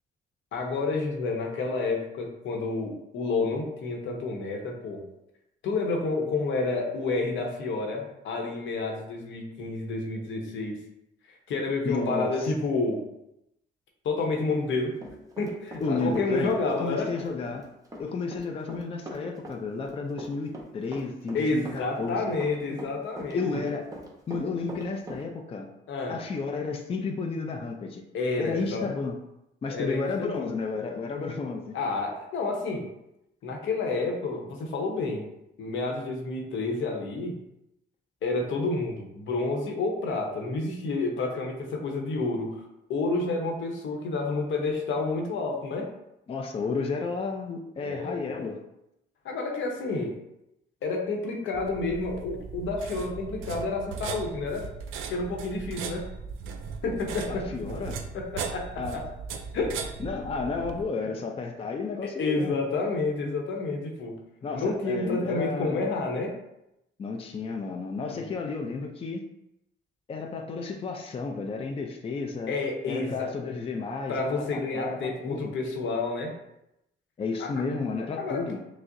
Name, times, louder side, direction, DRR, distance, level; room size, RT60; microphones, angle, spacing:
voice 1, 0.5-5.0 5.6-10.8 11.5-13.0 14.0-15.0 15.4-17.1 21.3-23.6 25.9-26.2 28.1-28.9 29.7-30.5 31.7-32.9 33.4-35.3 35.6-37.4 38.2-42.6 42.9-45.9 47.8-48.3 49.2-50.2 50.8-54.6 55.1-56.0 56.8-57.5 58.1-59.0 59.5-59.8 62.0-64.2 64.5-66.3 68.1-68.3 72.5-73.3 74.1-76.3 77.4-77.5 78.2-78.4, left 3 dB, 75° left, 1 dB, 0.8 m, -29 dB
voice 2, 11.8-12.5 15.8-17.6 18.0-22.2 23.3-23.9 24.3-25.7 26.1-28.0 28.4-29.2 29.6-31.8 46.3-48.6 57.3-58.0 58.8-59.0 60.0-62.6 64.4-65.9 67.0-69.2 70.1-72.5 72.9-75.5 77.2-78.6, left 4 dB, 30° left, 3 dB, 0.4 m, -32 dB
Run, 14.5-16.2 16.4-25.2, right 1 dB, 15° right, 0.9 m, -42 dB
sound 1, 51.5-60.8, right 5 dB, 90° right, 0.4 m, -38 dB
6.0 x 2.0 x 2.5 m, 0.86 s
cardioid pair, 90°, 20 cm